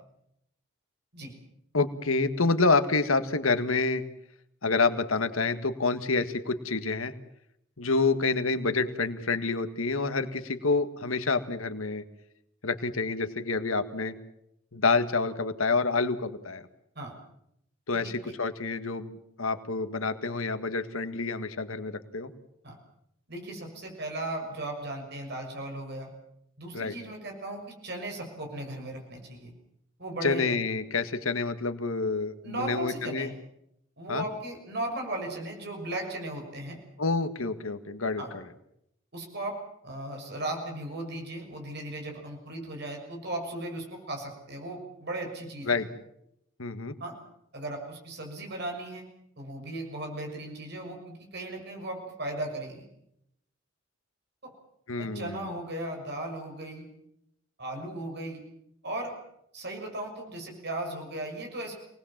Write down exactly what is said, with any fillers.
जी। Okay, तो मतलब आपके हिसाब से घर में अगर आप बताना चाहें तो कौन-सी ऐसी कुछ चीज़ें हैं, जो कहीं न कहीं बजट फ्रेंड फ्रेंडली होती हैं और हर किसी को हमेशा अपने घर में रखनी चाहिए? जैसे कि अभी आपने दाल-चावल का बताया और आलू का बताया। हाँ, तो ऐसी देखिए कुछ और चीज़ें जो आप बनाते हो या बजट फ्रेंडली हमेशा घर में रखते हो? हाँ, देखिए सबसे पहला जो आप जानते हैं दाल-चावल हो गया। दूसरी राइट। चीज़ मैं कहता हूँ कि चने सबको अपने घर में रखने चाहिए। वो चने, बड़े कैसे चने मतलब भुने नॉर्मल हुए से चने? चने, वो हाँ? आपके नॉर्मल वाले चने जो ब्लैक चने होते हैं। Okay, okay, okay. Got it, हाँ, गॉट इट। उसको आप अ, स रात में भिगो दीजिए, वो धीरे-धीरे जब अंकुरित हो जाए तो तो आप सुबह भी उसको खा सकते हैं, वो बड़े अच्छी चीज़ है। राइट। हुँ, हुँ। हाँ, अगर आपको उसकी सब्ज़ी बनानी है, तो वो भी एक बहुत बेहतरीन चीज़ है, वो क्योंकि कहीं न कहीं वो आपको फ़ायदा करेगी। तो अ, चना हुँ। हो गया, दाल हो गई, आलू हो गई और सही बताऊँ तो जैसे प्याज़ हो गया, ये तो ऐस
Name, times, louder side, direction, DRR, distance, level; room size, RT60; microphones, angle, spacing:
voice 1, 1.7-4.0 4.6-7.1 7.8-12.0 12.6-14.1 14.7-16.6 17.9-22.3 26.7-26.9 30.2-33.3 34.1-34.2 37.0-38.4 45.7-45.9 46.6-46.9 54.9-55.5, left 3 dB, 85° left, 9 dB, 1.7 m, -28 dB
voice 2, 17.9-18.3 22.6-22.8 23.3-26.1 26.6-29.5 30.0-30.5 32.4-33.3 34.0-36.8 38.2-38.3 39.1-39.6 39.8-45.8 47.0-47.2 47.5-49.0 49.4-52.9 54.4-54.5 55.0-56.8 57.6-58.4 58.8-59.1 59.5-61.7, right 1 dB, 55° right, 2 dB, 6.5 m, -36 dB
27.5 x 20.0 x 7.4 m, 0.77 s
head